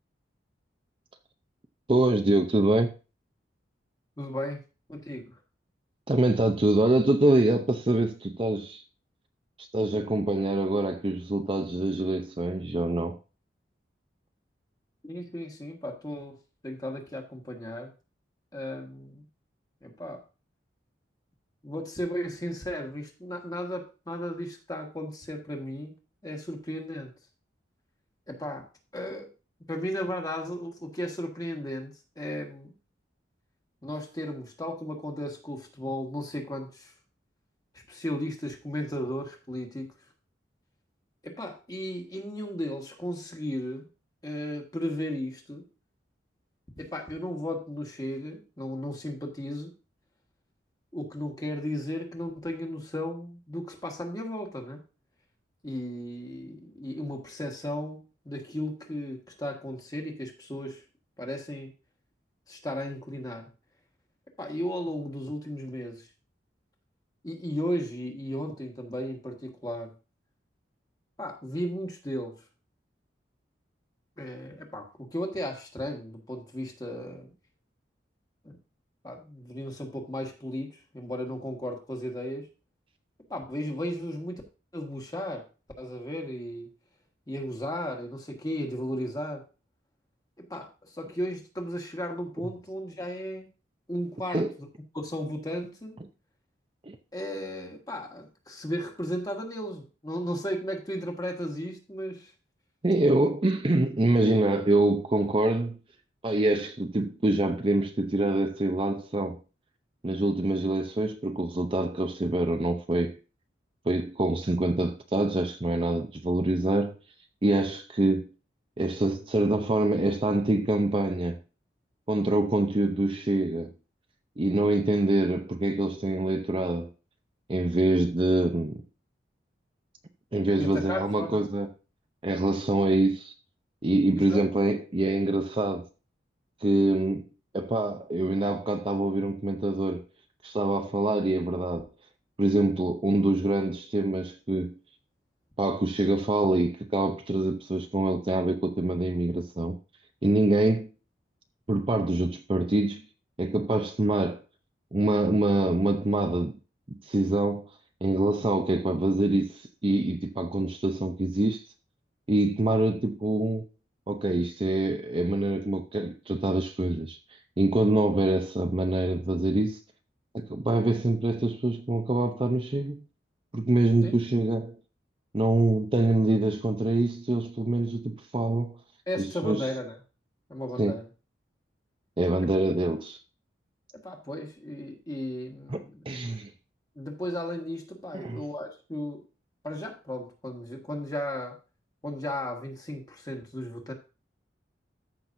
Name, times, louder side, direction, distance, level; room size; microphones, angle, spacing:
voice 1, 1.9-2.9 6.1-8.8 9.6-13.2 94.3-94.5 96.9-97.0 102.8-105.8 106.2-109.4 110.0-113.2 113.9-117.0 117.4-118.3 118.8-121.4 122.1-123.7 124.4-126.9 127.5-128.8 130.3-131.7 132.2-133.3 133.8-135.9 136.6-137.3 137.5-140.0 140.4-141.9 142.4-144.7 145.6-149.8 150.2-150.9 151.7-153.0 153.4-154.4 154.9-156.5 156.9-157.7 158.0-161.6 162.3-163.7 164.1-167.2 167.6-169.8 170.3-173.0 173.5-174.8 175.3-178.8 179.2-179.7 180.8-180.9 182.2-183.2 185.7-185.8 186.1-186.5 188.1-188.4, right 2 dB, 30° right, 0.6 m, -25 dB
voice 2, 4.2-4.6 4.9-5.3 15.0-16.4 16.6-17.9 18.5-19.3 19.8-20.2 21.6-25.9 26.2-27.1 28.3-28.6 28.9-29.3 29.7-32.7 33.8-36.9 37.9-39.9 41.2-43.9 44.2-45.6 46.8-49.7 50.9-54.8 55.6-60.8 61.2-61.7 62.5-63.5 64.4-66.1 67.2-69.9 71.2-72.3 74.2-77.3 78.4-78.6 79.0-82.5 83.3-84.4 84.7-85.4 85.8-86.7 87.3-89.4 90.4-93.5 93.9-94.7 94.9-96.0 97.1-102.3 130.6-131.4 134.1-134.4 174.0-174.2 179.1-180.0 180.5-181.0 184.0-186.0 186.9-189.2 189.6-191.6 192.0-193.9, equal, 20° left, 1.5 m, -35 dB
14.0 x 5.9 x 2.7 m
head